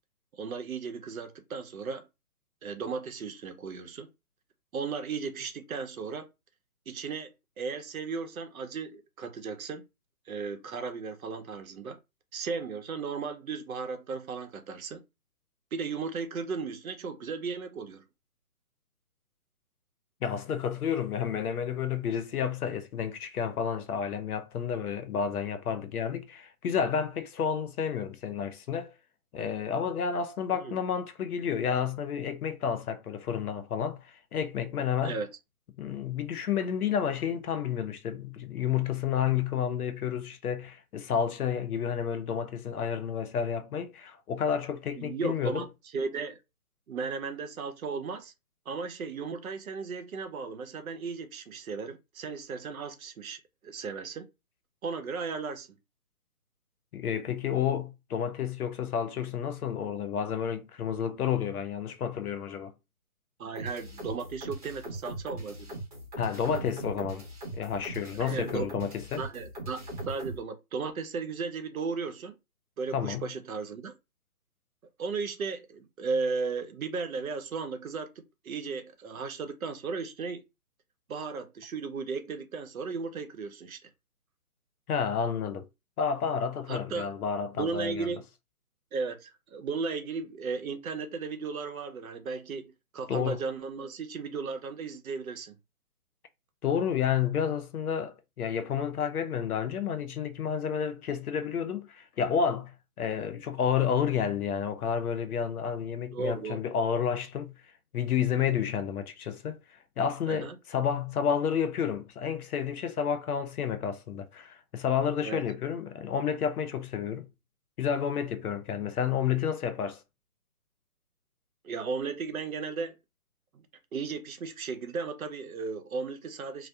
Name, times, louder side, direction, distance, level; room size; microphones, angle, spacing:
voice 1, 0.4-2.1 2.6-4.1 4.7-6.3 6.9-9.8 10.3-12.0 12.3-15.0 15.7-18.1 30.5-30.7 35.0-35.3 45.0-46.4 46.9-48.3 48.7-54.2 54.8-55.7 63.4-65.8 68.2-68.7 69.2-72.4 72.8-73.9 75.0-78.1 78.4-80.4 81.1-83.8 86.7-87.1 87.5-88.2 88.9-95.5 106.1-106.6 110.3-110.6 115.2-115.4 121.6-123.0 123.5-123.6 123.9-126.7, right 5 dB, 70° right, 0.7 m, -35 dB
voice 2, 20.2-28.9 29.3-35.2 35.8-45.7 56.9-62.7 66.2-67.2 67.5-69.3 72.9-73.3 84.9-85.7 86.0-88.1 93.1-93.4 96.6-107.6 107.9-117.3 117.8-120.0, left 7 dB, 90° left, 0.6 m, -30 dB
sound 1, 63.6-70.4, right 2 dB, 25° right, 0.8 m, -40 dB
2.6 x 2.0 x 2.2 m
hypercardioid pair, 165°, 43 cm